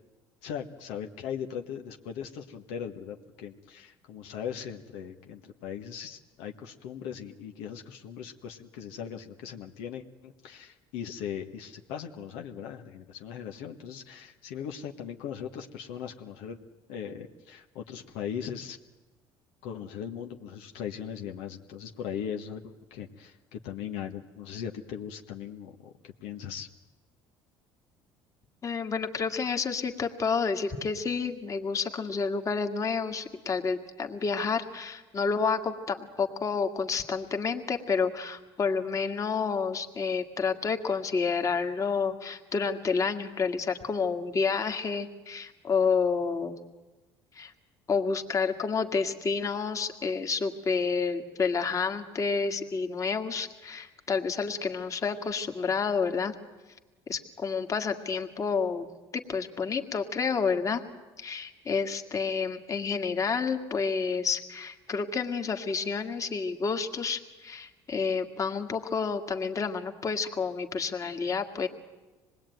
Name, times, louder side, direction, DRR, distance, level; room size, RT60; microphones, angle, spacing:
voice 1, 0.4-16.6 16.9-18.8 19.6-26.7, left 8 dB, 85° left, 4 dB, 1.5 m, -39 dB
voice 2, 28.6-46.6 47.4-47.5 47.9-56.3 57.1-58.9 59.3-60.8 61.2-71.7, left 5 dB, 35° left, 6 dB, 2.0 m, -29 dB
26.0 x 20.0 x 9.3 m, 1.2 s
cardioid pair, 100°, 10 cm